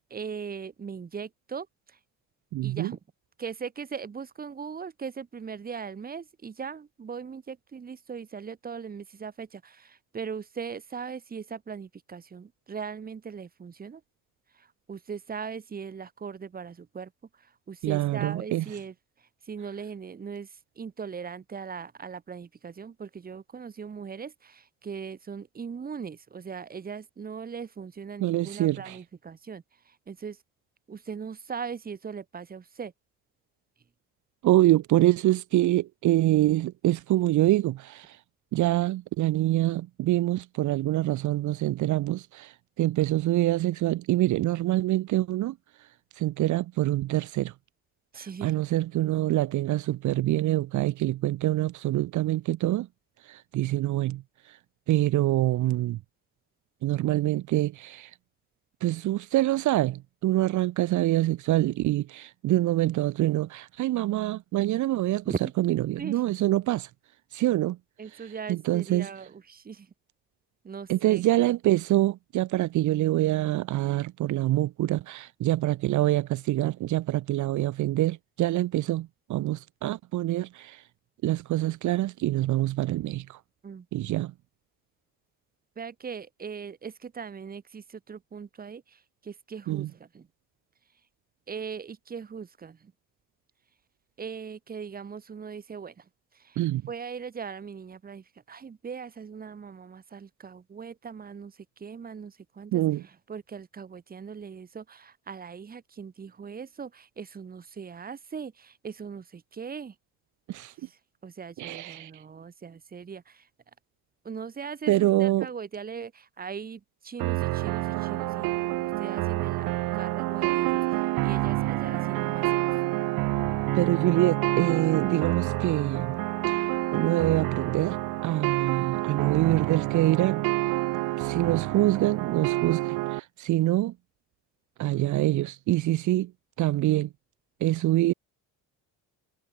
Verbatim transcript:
eh, me inyecto y ya. Ujú. Que sé que se busco en Google que es el primer día del mes y ya voy, me inyecto y listo y salió todo el mes esa fecha. Pero usted sabe si esa planificación realmente le funciona. Usted sabe si es la acorde para su cuerpo. Usted Claro, sabe si es, es, si no le gene- no es intolerante a la, a la planificación, porque yo he conocido mujeres que son inmunes, o sea, ellas no les funciona no le ninguna sirve. planificación. Entonces, usted no sabe si eso le pase a usted. Obvio, por eso es que eh, es como yo digo, ya la niña vimos, por alguna razón nos enteramos que empezó su vida sexual y mire, normalmente uno se entera por un tercero, a Sí, no ser que uno la tenga súper bien educada y que le cuente a uno absolutamente todo, dice uno, bueno, pero mm, normalmente, pues usted lo sabe, uno arranca esa vida sexual y de un momento a otro y no, ay mamá, mañana me voy a acostar con mi novio. sí, No, eso no pasa, ¿sí o no? eso ya Entonces, sería, uy, no entonces sé. ya la empezó, ya para que yo le voy a, a dar por la mócura, ya para que la voy a castigar, ya para que la voy a ofender, ya la empezó. Vamos a poner las cosas claras y nos vamos para el médico. Y Ujú. ya. Vea que eh, es que también existe otro punto ahí, que es que Mm, juzgan. Eh, ¿y qué juzgan? Eh, que digamos uno dice, bueno, mm, voy a ir a llevar a mi niña a planificar. Ay, vea, esa es una mamá más alcahueta, más no sé qué, más no sé cuántas, mm. porque alcahueteándole eso a la hija, ¿quién dijo eso? Eso no se hace, eso no sé qué. O sea, yo digo, no, sea seria. No se hace eso usted Pero alcahuetearle ahí chinos y chinos y chinos y usted haciéndole la cargo de ellos y ellas allá haciendo meseros. Pero Juliet, eh, digamos que uno debe aprender a, a no vivir del que dirán. Si nos juzgan, nos juzgan. Si no, allá ellos. Y si sí, también es su vida.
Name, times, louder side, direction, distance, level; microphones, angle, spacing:
voice 1, 0.1-2.0 2.6-3.0 3.4-14.0 14.5-17.1 17.4-30.4 30.9-32.9 48.1-48.6 65.2-65.5 66.0-66.2 68.0-69.9 70.6-71.2 83.6-84.1 85.8-90.3 91.5-92.9 94.2-96.1 96.3-96.6 96.9-109.9 110.8-113.5 114.2-122.6, right 6 dB, 25° right, 2.9 m, -39 dB
voice 2, 2.5-2.9 17.8-18.7 28.2-29.0 34.4-38.2 38.5-47.5 48.1-52.9 53.2-54.6 54.9-56.0 56.8-58.2 58.8-65.2 65.6-66.9 67.3-67.8 68.1-69.1 70.9-80.9 81.2-83.4 83.9-84.3 89.7-89.9 96.6-96.8 102.7-103.0 110.5-110.7 111.6-112.2 114.9-115.5 123.7-126.2 126.5-128.0 128.2-130.7 131.2-133.9 134.8-136.3 136.6-137.1 137.6-138.1, right 15 dB, 60° right, 1.2 m, -25 dB
sound 1, 117.2-133.2, right 20 dB, 85° right, 1.3 m, -28 dB
cardioid pair, 150°, 34 cm